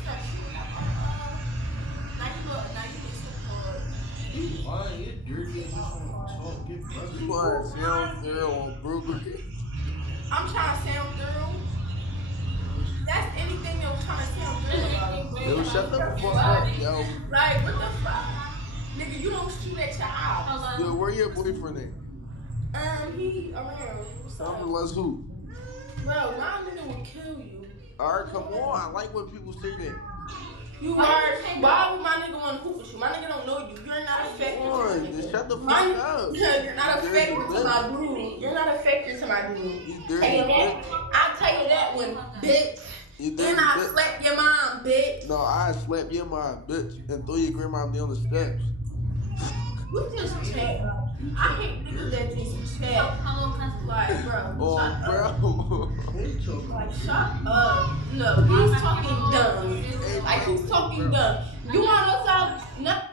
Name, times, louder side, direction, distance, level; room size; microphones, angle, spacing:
voice 1, 0.0-4.6 5.6-8.6 9.0-9.2 9.6-20.9 21.5-21.7 22.0-25.0 25.6-27.9 28.2-28.8 29.6-35.9 36.3-43.0 43.4-45.3 47.2-47.4 48.1-48.4 48.9-55.7 56.0-56.1 56.5-62.9, right 2 dB, 60° right, 0.6 m, -26 dB
voice 2, 4.3-7.4 12.6-12.9 50.3-50.8 51.1-51.6 51.9-52.7 56.1-57.4, left 1 dB, 25° left, 0.5 m, -39 dB
voice 3, 7.1-9.4 14.7-14.9 15.4-17.1 20.8-21.9 24.4-25.1 28.0-30.0 34.2-36.3 36.8-37.7 39.8-40.7 43.2-43.9 45.2-48.5 49.4-49.6 54.1-56.1 58.4-58.5 60.0-61.2, left 6 dB, 80° left, 0.3 m, -29 dB
3.9 x 2.5 x 2.8 m
head